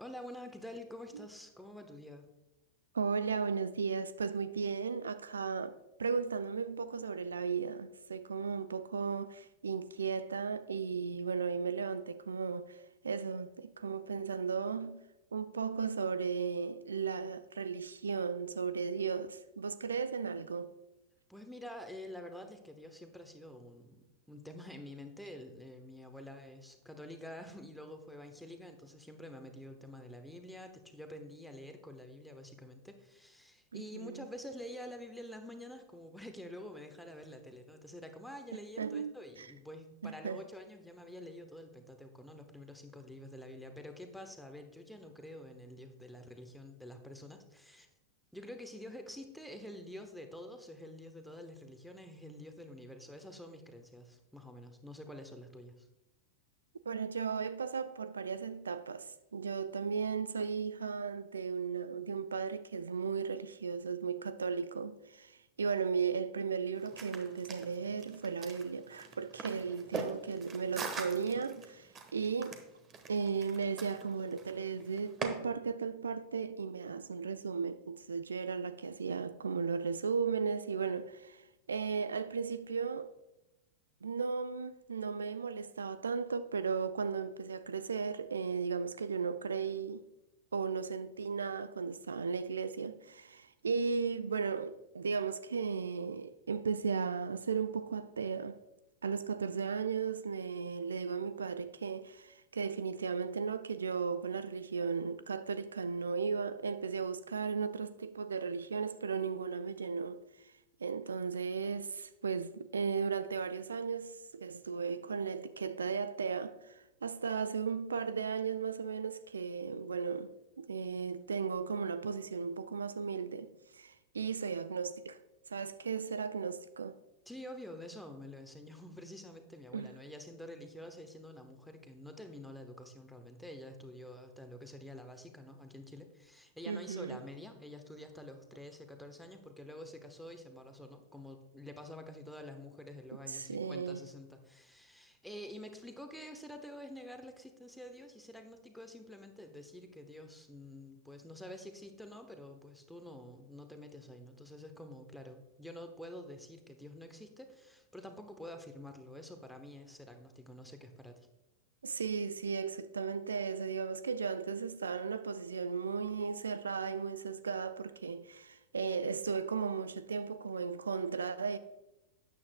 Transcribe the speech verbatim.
Hola, buena, ¿qué tal? ¿Cómo estás? ¿Cómo va tu día? Hola, buenos días. Pues muy bien, acá preguntándome un poco sobre la vida. Estoy como un poco inquieta y bueno, hoy me levanté como eso, como pensando un poco sobre la religión, sobre Dios. ¿Vos crees en algo? Pues mira, eh, la verdad es que Dios siempre ha sido un, un tema en mi mente. El- eh, mi abuela es católica y luego fue evangélica, entonces siempre me ha metido el tema de la Biblia. De hecho, yo aprendí a leer con la Biblia, básicamente. Y muchas Ujú. veces leía la Biblia en las mañanas como para que luego me dejara ver la tele, ¿no? Entonces era como, ah, ya leí esto, esto, y pues para los ocho años ya me había leído todo el Pentateuco, ¿no? Los primeros cinco libros de la Biblia. Pero ¿qué pasa? A ver, yo ya no creo en el Dios de la religión de las personas. Yo creo que si Dios existe, es el Dios de todos, es el Dios de todas las religiones, es el Dios del universo. Esas son mis creencias, más o menos. No sé cuáles son las tuyas. Bueno, yo he pasado por varias etapas. Yo también soy hija de, una- de un padre que es muy religioso, es muy católico. Y bueno, mi- el primer libro que me empecé a leer fue la Biblia, porque él dijo que me lo ponía y eh, me decía como, bueno, te lees de tal parte a tal parte y me das un resumen. Entonces yo era la que hacía como los resúmenes y bueno, eh, al principio... No, no me molestaba tanto, pero cuando empecé a crecer, eh, digamos que yo no creí o no sentí nada cuando estaba en la iglesia. Y bueno, digamos que empecé a ser un poco atea. A los catorce años me, le digo a mi padre que, que definitivamente no, que yo con la religión católica no iba. Empecé a buscar en otros tipos de religiones, pero ninguna me llenó. Entonces, pues eh, durante varios años estuve con la etiqueta de atea hasta hace un par de años más o menos que, bueno, eh, tengo como una posición un poco más humilde y soy agnóstica. ¿Sabes qué es ser agnóstico? Sí, obvio, de eso me lo enseñó precisamente mi abuela, ¿no? Ella siendo religiosa y siendo una mujer que no terminó la educación realmente, ella estudió hasta lo que sería la básica, ¿no? Aquí en Chile. Ella no hizo la Ujú. media, ella estudió hasta los trece, catorce años porque luego se casó y se embarazó, ¿no? Como le pasaba a casi todas las mujeres de los años cincuenta, Sí. sesenta. Eh, y me explicó que ser ateo es negar la existencia de Dios y ser agnóstico es simplemente decir que Dios, mm, pues no sabes si existe o no, pero pues tú no, no te metes ahí, ¿no? Entonces es como, claro, yo no puedo decir que Dios no existe, pero tampoco puedo afirmarlo. Eso para mí es ser agnóstico, no sé qué es para ti. Sí, sí, exactamente eso. Digamos que yo antes estaba en una posición muy cerrada y muy sesgada porque eh, estuve como mucho tiempo como en contra de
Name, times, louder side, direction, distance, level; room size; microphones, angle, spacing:
voice 1, 0.0-2.3 21.3-47.9 48.3-55.9 127.3-161.3, left 1 dB, ahead, 1.1 m, -48 dB
voice 2, 2.9-15.0 15.3-20.7 33.7-34.3 38.8-39.5 40.0-40.4 56.9-72.6 73.1-83.1 84.0-90.0 90.5-98.6 99.0-110.5 110.8-125.2 125.5-127.0 129.7-129.9 136.7-137.2 143.3-144.0 161.8-171.6, right 5 dB, 70° right, 0.3 m, -36 dB
sound 1, 66.8-75.3, right 5 dB, 25° right, 1.2 m, -43 dB
12.5 x 9.1 x 2.3 m
figure-of-eight pair, 90°, 0 cm